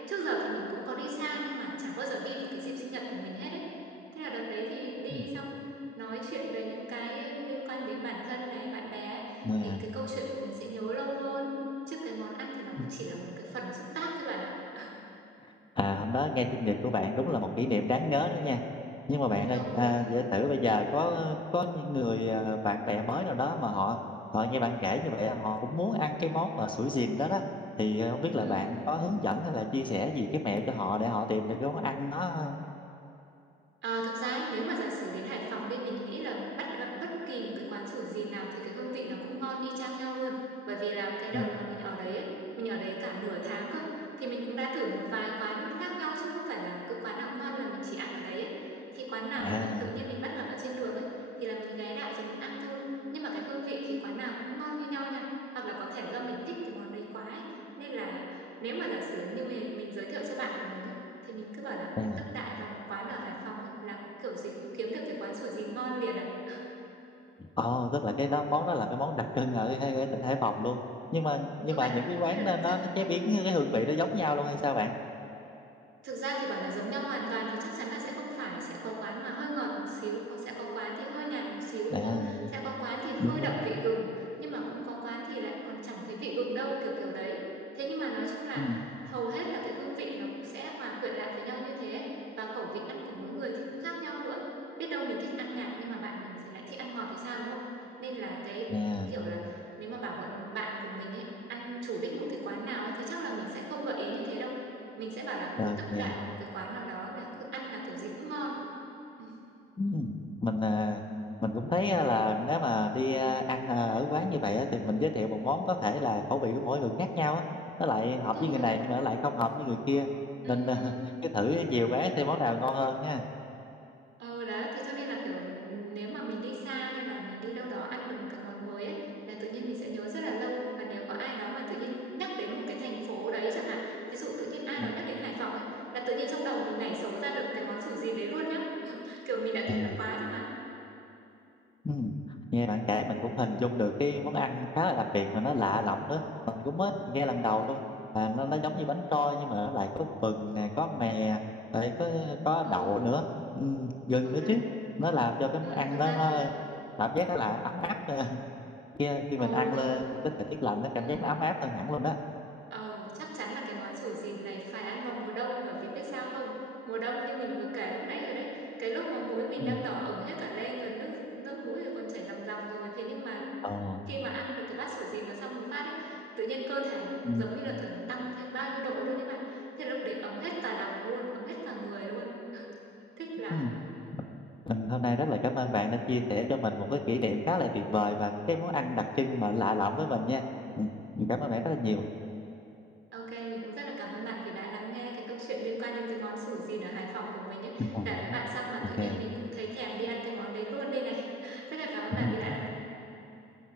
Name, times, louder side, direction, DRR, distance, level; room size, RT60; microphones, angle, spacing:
voice 1, 0.0-3.6 4.1-11.5 11.9-15.0 19.3-20.2 28.4-28.7 33.8-40.3 40.7-42.3 42.6-48.5 48.9-52.8 53.1-55.3 55.5-60.9 61.2-66.6 71.6-73.1 76.0-87.4 87.7-92.1 92.4-94.4 94.8-104.6 105.0-108.6 109.2-109.4 118.2-118.6 120.4-120.9 124.2-140.5 147.4-147.7 152.6-153.1 154.2-154.6 155.6-156.4 159.4-159.9 161.0-161.3 162.7-166.6 166.9-173.4 174.1-182.7 183.2-183.7 193.1-202.7, right 2 dB, 70° right, -1 dB, 4.1 m, -36 dB
voice 2, 9.4-9.8 12.8-12.9 15.8-18.6 19.1-24.0 24.3-27.4 27.8-32.6 41.3-41.5 49.4-49.9 62.0-62.2 67.4-70.8 71.1-74.9 81.9-82.4 83.2-83.6 88.6-88.8 98.7-99.1 105.6-106.1 109.8-110.1 110.4-111.0 111.4-117.4 117.8-120.1 120.5-120.9 121.3-123.2 134.8-134.9 139.7-139.9 141.8-142.1 142.5-147.8 148.1-151.4 151.7-153.2 153.5-154.6 155.0-156.5 157.0-158.4 159.0-160.0 160.5-162.1 169.6-169.8 173.6-174.1 177.2-177.5 183.5-183.8 184.1-184.2 184.7-190.4 190.8-190.9 191.1-192.1 197.8-198.4 198.8-199.2 202.2-202.6, left 2 dB, 25° left, 6 dB, 1.2 m, -30 dB
16.0 x 10.0 x 8.0 m, 2.8 s
cardioid pair, 90°, 20 cm